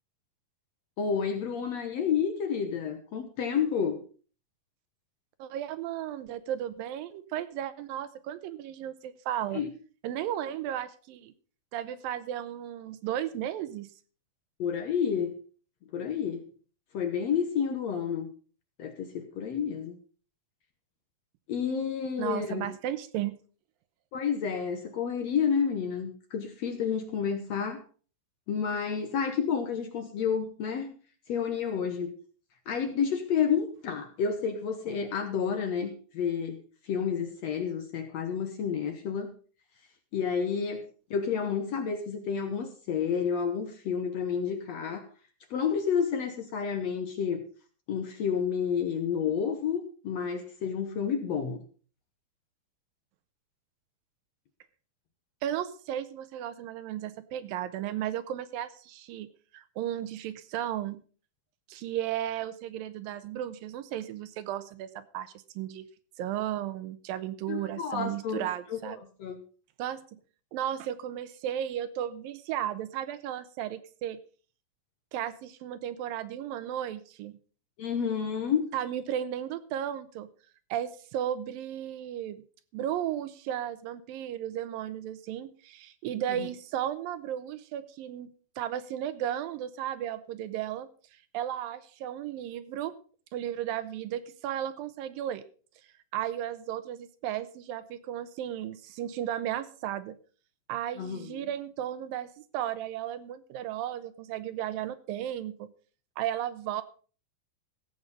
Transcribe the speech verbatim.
Oi, Bruna. E aí, querida? Quanto tempo? Oi, Amanda, tudo bem? Pois é, nossa, quanto tempo a gente não se fala? Eu nem lembro, eu acho que deve fazer uns dois meses. Por aí, por aí. Foi bem inicinho do ano. Deve ter sido por aí mesmo. Nossa, E, bastante tempo. pois é, essa correria, né, menina? Fica difícil da gente conversar, mas, ai, que bom que a gente conseguiu, né, se reunir hoje. Aí, deixa eu te perguntar. Eu sei que você adora, né, ver filmes e séries, você é quase uma cinéfila. E aí, eu queria muito saber se você tem alguma série ou algum filme pra me indicar. Tipo, não precisa ser necessariamente um filme novo, mas que seja um filme bom. Eu não sei se você gosta mais ou menos dessa pegada, né? Mas eu comecei a assistir um de ficção que é O Segredo das Bruxas. Não sei se você gosta dessa parte assim de ficção, de Eu aventura, ação gosto, misturado, eu sabe? gosto. Gosta? Nossa, eu comecei e eu tô viciada. Sabe aquela série que você quer assistir uma temporada em uma noite? Uhum. Tá me prendendo tanto. É sobre bruxas, vampiros, demônios, assim. E daí só uma bruxa que tava se negando, sabe, ao poder dela, ela acha um livro, o livro da vida, que só ela consegue ler. Aí as outras espécies já ficam assim, se sentindo ameaçadas. Aí gira Uhum. em torno dessa história. Aí ela é muito poderosa, consegue viajar no tempo. Aí ela volta.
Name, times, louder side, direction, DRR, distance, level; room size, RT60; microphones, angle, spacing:
voice 1, 1.0-4.0 9.5-9.7 14.6-15.4 15.9-16.5 16.9-18.3 18.8-20.0 21.5-22.7 24.1-27.8 28.5-31.0 31.3-32.1 32.7-39.3 40.1-40.8 41.1-45.1 45.5-47.4 47.9-51.6 67.5-69.4 77.8-78.7 86.3-86.5 101.0-101.5, left 7 dB, 65° left, 6 dB, 1.8 m, -30 dB
voice 2, 5.4-9.6 10.0-11.3 11.7-13.9 22.2-23.4 55.4-59.3 59.5-61.0 61.7-65.8 66.2-69.0 69.8-70.2 70.5-74.2 75.1-77.4 78.7-80.3 80.7-82.4 82.7-88.3 88.6-90.9 91.3-92.9 93.3-95.4 96.1-100.2 100.7-105.7 106.2-106.8, right 11 dB, 80° right, 13 dB, 2.5 m, -34 dB
15.5 x 8.0 x 5.4 m, 0.40 s
omnidirectional pair, 4.2 m